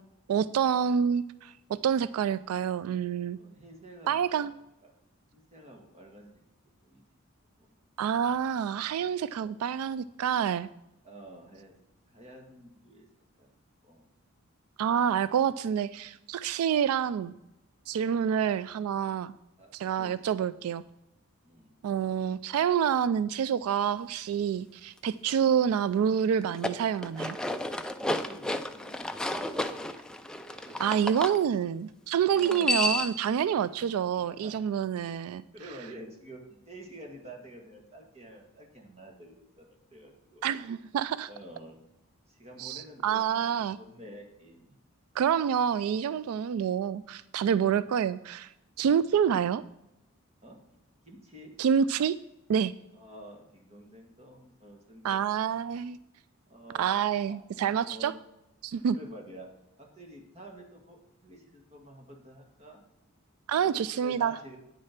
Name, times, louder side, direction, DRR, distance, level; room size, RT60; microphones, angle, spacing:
voice 1, 0.3-3.4 4.1-4.5 8.0-10.7 14.8-17.4 17.9-19.3 19.7-20.8 21.8-27.4 30.8-35.4 40.4-41.3 42.6-43.8 45.2-48.5 48.8-49.6 51.6-52.2 52.5-52.7 55.0-56.0 56.8-58.1 58.6-59.0 63.5-64.3, right 8 dB, 85° right, 17 dB, 0.3 m, -27 dB
voice 2, 3.4-4.9 5.3-6.5 6.8-7.0 11.0-11.8 12.1-13.1 13.4-13.5 13.8-14.1 19.6-20.5 21.4-21.7 28.0-29.9 30.4-30.9 32.3-32.8 34.3-34.9 35.5-40.4 41.3-41.8 42.3-44.8 50.4-50.6 51.0-51.5 52.9-55.5 56.5-56.9 57.3-57.4 57.8-58.2 58.9-59.5 59.8-62.8 63.6-64.6, right 1 dB, 30° right, 2 dB, 1.7 m, -49 dB
sound 1, 26.4-31.4 32.4-33.3, left 1 dB, 5° left, 0.3 m, -32 dB
9.2 x 6.4 x 5.8 m, 0.90 s
head